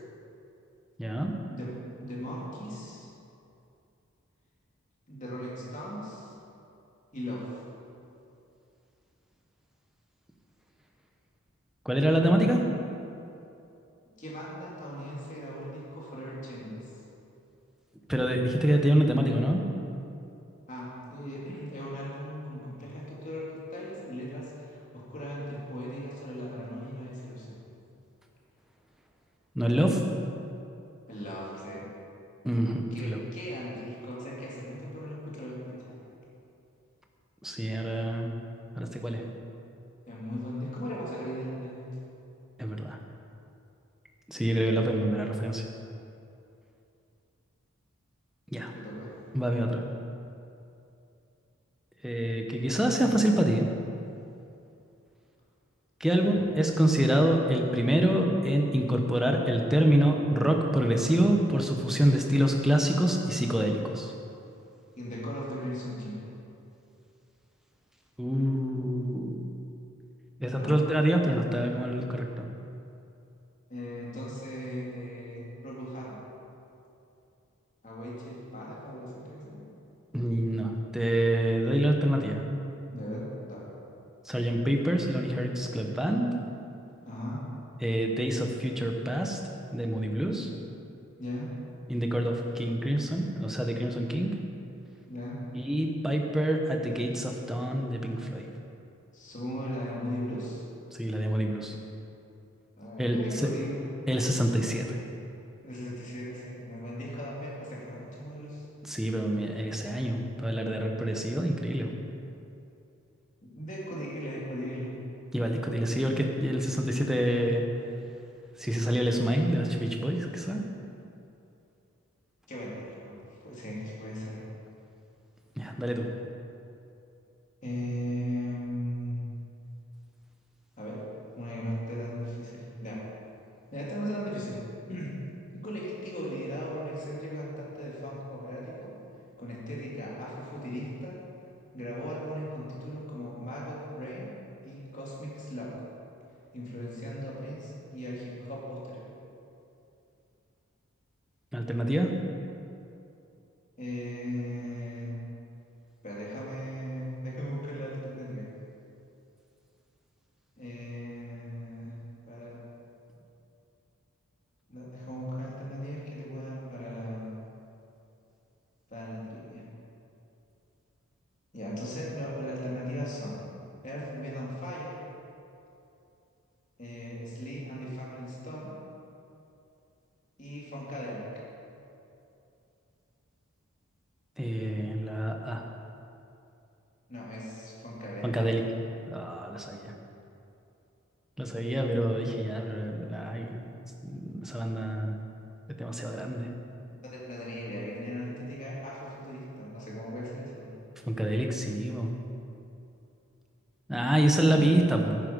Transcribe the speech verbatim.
Ja. The The Monkees, The Rolling Stones y Love. ¿Cuál era la temática? ¿Qué banda estadounidense grabó el disco Forever Chinese? Pero de- dijiste que tenía una temática, ¿no? Ah, eh, es un álbum con compleja estructuras orquestales y letras oscuramente poéticas sobre la paranoia y la desilusión. ¿No es Love? Love, sí. Ujú, Qué, Love. qué grande disco. Sabes que hace mucho tiempo no lo escucho, lo voy a escuchar. Sí, ahora, ahora sé cuál es. Es muy buen disco. Podríamos sacar ideas un día de esto. Es verdad. Sí, yo creo que Love es mi primera referencia. Ya, Te toca. va mi otra. Eh, que quizás sea fácil para ti. ¿Qué álbum es considerado el primero en incorporar el término rock progresivo por su fusión de estilos clásicos y psicodélicos? In the Call of the Crimson King. Uh, Estas tres alternativas, pero no está como el correcto. Eh, entonces, eh, Procol Harum. Away Chef Path, algo así puede ser. No, te doy la alternativa. De ver, dale. sergeant Pepper's Lonely Hearts Club Band, Ajá, eh, Days of Future Past de Moody Blues, ya, In the Court of King Crimson, o sea, de Crimson King, ya. y Piper at the Gates of Dawn de Pink Floyd. Supongo la de Moody Blues. Sí, la de Moody Blues. Ah, El, ¿qué se- podía? el sesenta y siete. El sesenta y siete, sí. Es buen disco también, pasa que no escucho Moody Blues. Sí, pero mira, ese año, para hablar de rock progresivo, increíble. Discutible, discutible. Iba al disco, sí, porque el sesenta y siete, sí se salió el Smile de los Beach Boys, quizá. Qué buen disco. Pues sí, puede ser. Ya, dale tú. Em, a ver, una que no esté tan difícil. Ya. Ya, esta no es tan difícil. Un colectivo liderado por un excéntrico cantante de funk operático con estética afrofuturista grabó álbumes con títulos como Maggot Brain y Cosmic Slug, influenciando a Prince y al hip hop posterior. ¿Alternativa? Eh, espera, déjame, déjame buscar la alternativa. Eh, para, no, déjame buscar alternativas que te puedan para la, para la trivia. Ya, entonces lo- las alternativas son Earth, Wind and Fire, eh, Sly and the Family Stone y Funkadelic. Eh, la A. No, es Funkadelic. Funkadelic. Ah, lo sabía. Lo sabía, pero dije ya, pero ay, esa banda es demasiado grande. No, te- no tenía idea que tenían una estética afrofuturista. No sé cómo puede ser eso, pero. Funkadelic, sí, po. Ah, y esa es la pista, po.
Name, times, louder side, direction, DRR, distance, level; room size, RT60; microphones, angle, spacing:
voice 1, 1.0-1.4 11.8-12.6 18.1-19.6 29.5-30.0 32.4-33.2 37.4-38.3 38.8-39.2 42.6-43.0 44.3-45.6 48.5-48.7 49.3-49.8 52.0-53.7 56.0-64.1 68.2-69.4 70.4-72.5 80.1-82.4 84.2-86.3 87.8-89.4 89.7-90.5 91.9-94.4 95.5-98.5 100.9-101.8 103.0-103.2 104.1-105.0 108.9-111.9 115.3-117.6 118.6-120.6 125.6-126.1 151.5-152.1 184.4-185.6 188.2-188.6 189.1-189.9 191.4-193.7 194.0-195.2 195.8-196.5 201.1-202.1 203.9-205.2, right 1 dB, ahead, 1 dB, 0.9 m, -27 dB
voice 2, 2.0-3.1 5.1-6.3 7.1-7.6 14.2-17.0 20.7-27.6 31.1-31.8 32.9-36.0 40.1-41.9 48.7-49.1 56.1-56.3 65.0-66.3 70.5-70.8 73.7-76.2 77.8-79.6 82.9-83.7 87.0-87.4 91.2-91.5 95.1-95.4 99.1-100.6 102.8-103.8 105.6-108.7 113.4-114.9 122.5-124.5 127.6-129.2 130.8-131.0 131.4-133.0 133.7-134.6 134.9-135.2 135.5-138.9 139.4-141.2 141.7-144.3 144.6-145.7 146.5-149.1 153.8-155.2 156.0-158.5 160.6-162.0 162.2-162.6 164.7-167.3 168.9-169.6 171.5-173.4 173.8-175.0 176.8-178.7 180.4-181.2 187.1-188.3 197.0-200.8 204.5-204.7, equal, 35° left, -5 dB, 2.6 m, -38 dB
10.0 x 9.9 x 5.2 m, 2.7 s
head